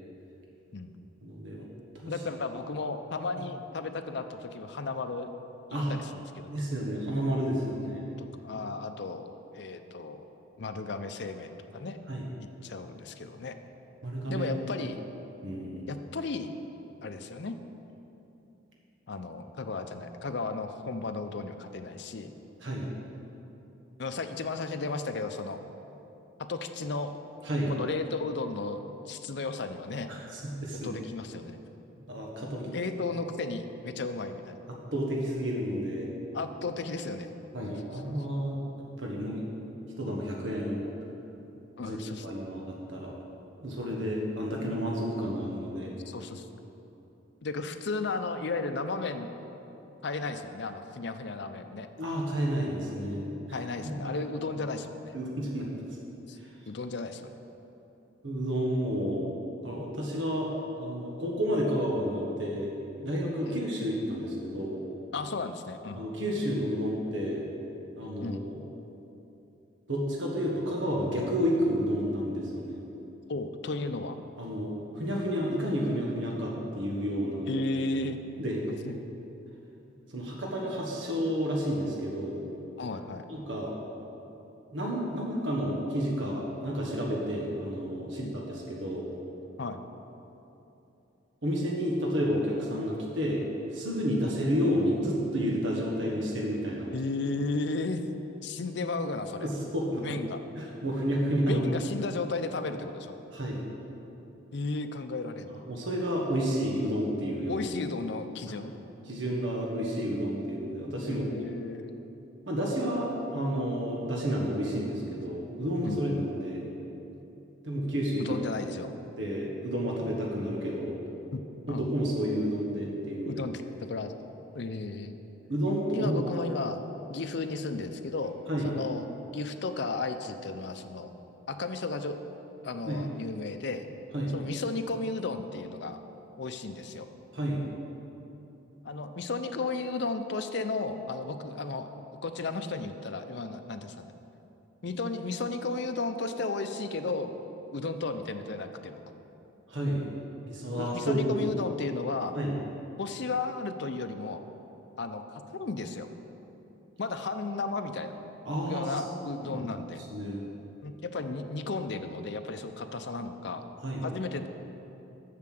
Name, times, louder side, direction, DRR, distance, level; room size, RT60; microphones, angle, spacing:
voice 1, 1.2-1.7 1.9-2.1 5.7-5.9 6.5-8.0 12.1-12.2 14.0-14.5 15.4-15.8 22.6-22.9 27.4-27.7 30.1-30.9 32.1-32.6 34.9-36.1 37.5-38.6 39.0-39.4 40.0-40.8 41.8-43.1 43.6-45.9 52.0-53.6 55.1-55.8 56.4-56.5 58.2-59.2 59.6-60.5 60.8-62.7 63.0-64.8 65.9-67.4 68.0-68.6 69.9-72.8 74.4-77.6 78.4-78.6 80.1-82.4 83.3-83.7 84.7-89.0 91.4-93.4 93.7-96.9 99.4-100.0 100.6-101.7 103.3-103.6 105.5-107.6 108.5-108.6 109.1-111.3 112.5-116.6 117.6-118.2 119.2-121.0 121.7-123.4 125.5-126.2 128.5-128.7 132.8-133.0 134.1-134.3 137.3-137.6 149.7-150.1 150.5-151.5 152.3-152.5 158.4-158.9 159.4-159.6 160.1-160.4 163.8-164.1, equal, 70° right, -2 dB, 1.3 m, -30 dB
voice 2, 2.1-5.3 5.9-6.5 7.7-9.3 9.5-10.2 10.6-12.0 12.6-13.6 14.3-15.0 15.9-16.5 17.0-17.6 19.1-22.3 24.0-25.6 26.4-27.1 27.7-30.1 30.7-31.6 32.6-34.6 36.3-37.3 37.6-38.1 41.8-42.3 43.9-44.2 46.1-46.5 47.4-49.3 50.0-51.9 53.5-55.1 56.3-56.4 56.7-57.3 63.4-63.6 65.1-66.0 68.2-68.4 73.3-74.2 77.5-78.2 78.7-78.9 82.8-83.3 88.2-88.3 89.6-89.8 96.9-98.1 98.4-99.5 100.0-100.4 101.4-103.2 104.5-105.6 107.5-108.7 111.0-112.0 114.2-114.4 115.8-116.4 118.2-118.9 121.3-121.8 123.2-124.1 124.5-125.1 125.9-126.8 127.1-128.4 128.6-131.1 131.5-132.2 132.6-133.9 134.3-136.0 136.4-137.1 138.8-144.1 144.8-147.3 147.7-149.2 150.8-152.4 153.0-154.4 155.0-156.1 157.0-158.1 158.6-160.0 160.8-163.6 164.0-164.5, left 3 dB, 60° left, 9 dB, 0.5 m, -34 dB
7.3 x 6.7 x 7.7 m, 3.0 s
head